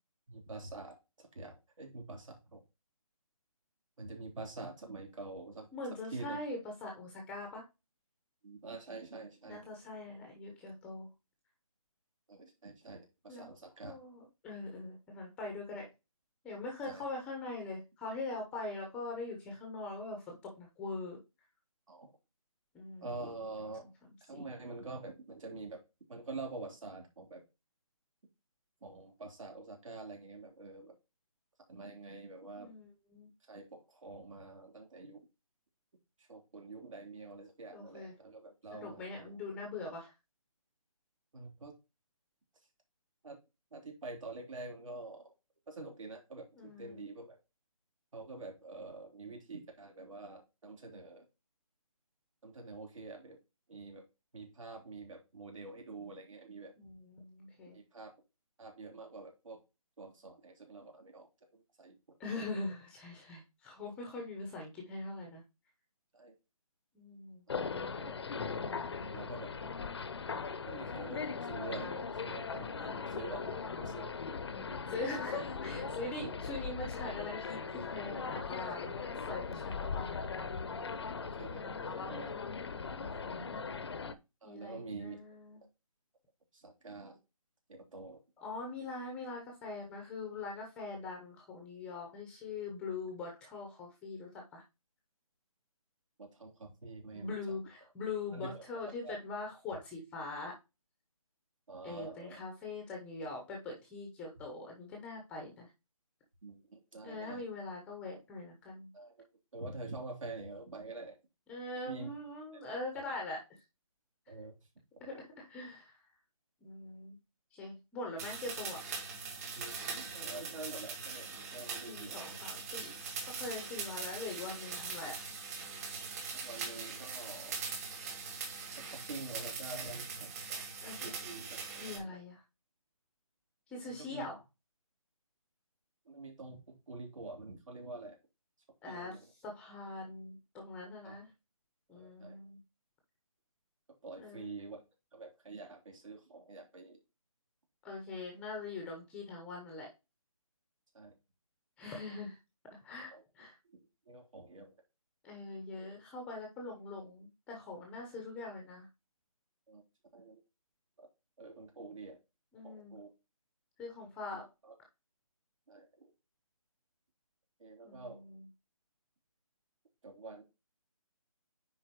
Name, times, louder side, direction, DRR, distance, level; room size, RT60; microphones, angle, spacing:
voice 1, 0.3-2.6 4.0-5.7 6.1-6.4 8.4-9.6 12.3-14.0 16.8-17.0 21.9-22.1 23.0-23.8 24.3-25.8 26.1-27.4 28.8-30.9 31.7-32.7 33.5-35.2 36.3-39.3 41.3-41.8 43.2-43.4 43.7-45.3 45.7-47.4 48.1-51.2 52.4-53.4 53.7-54.0 54.3-56.7 57.7-58.1 58.6-59.6 60.0-61.3 61.5-62.2 66.1-66.3 67.9-68.5 69.1-69.5 70.7-72.7 73.1-74.1 76.2-76.3 78.8-78.9 81.0-82.3 84.4-85.2 86.5-87.2 87.7-88.2 96.2-97.4 98.3-98.6 99.0-99.1 101.7-102.4 106.4-107.4 108.9-109.2 109.5-111.2 111.8-112.1 112.5-112.6 114.3-114.6 115.1-115.2 119.6-122.2 126.3-127.6 128.8-130.3 131.0-132.2 133.8-134.3 136.1-138.2 138.9-139.2 141.0-141.2 141.9-142.4 144.0-144.8 145.1-147.0 150.9-151.1 153.1-153.2 154.1-154.7 159.7-159.8 160.1-160.4 161.4-162.2 162.6-163.1 164.3-164.7 165.7-166.1 167.6-168.2 170.0-170.4, right 3 dB, 60° right, 1 dB, 3.6 m, -46 dB
voice 2, 5.7-7.6 9.5-11.1 13.3-13.5 13.8-15.9 16.4-21.2 22.7-23.3 24.3-24.4 32.6-33.3 37.7-38.1 38.8-40.1 46.6-47.1 56.8-57.8 62.2-65.4 66.9-67.4 72.4-73.6 74.9-80.2 82.0-83.7 84.4-85.6 88.4-94.6 97.1-100.5 101.8-105.7 107.0-108.9 111.5-113.4 115.0-116.0 116.6-117.2 117.5-118.8 121.9-123.0 123.3-125.2 130.4-131.1 131.8-132.4 133.7-134.4 138.8-141.3 141.9-142.6 144.2-144.5 147.8-149.9 151.8-152.4 152.8-153.6 155.2-158.9 162.5-163.0 163.8-164.5 167.8-168.5, left 3 dB, 5° left, 2 dB, 0.9 m, -43 dB
sound 1, 67.5-84.1, left 5 dB, 45° left, 0.8 m, -39 dB
sound 2, 118.2-132.0, right 5 dB, 25° right, 1.8 m, -42 dB
9.9 x 4.2 x 3.0 m, 0.25 s
figure-of-eight pair, 160°, 18 cm